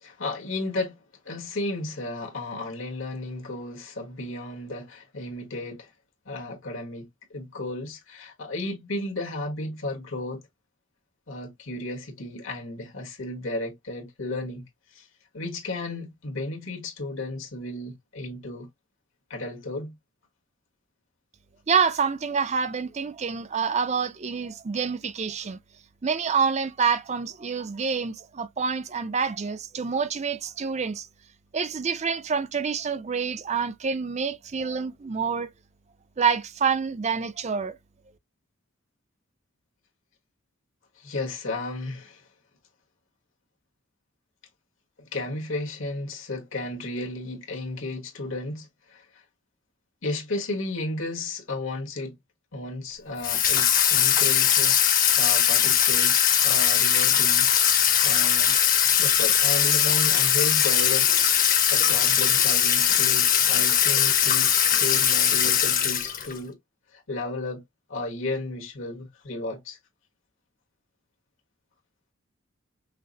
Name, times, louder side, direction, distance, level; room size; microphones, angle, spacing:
voice 1, 0.0-5.9 6.2-10.4 11.3-14.6 14.9-15.1 15.3-18.7 19.3-19.9 41.0-42.3 45.0-49.2 50.0-52.2 52.5-54.8 55.2-56.2 56.4-57.5 58.0-58.6 59.0-61.1 61.4-66.6 66.9-67.6 67.9-69.8, left 2 dB, 70° left, 1.5 m, -34 dB
voice 2, 21.7-25.6 26.0-31.1 31.5-35.5 36.2-37.8, right 6 dB, 30° right, 0.4 m, -27 dB
Water tap faucet / Sink (filling or washing), 53.2-66.4, left 9 dB, 40° left, 0.8 m, -20 dB
5.7 x 2.0 x 2.6 m
head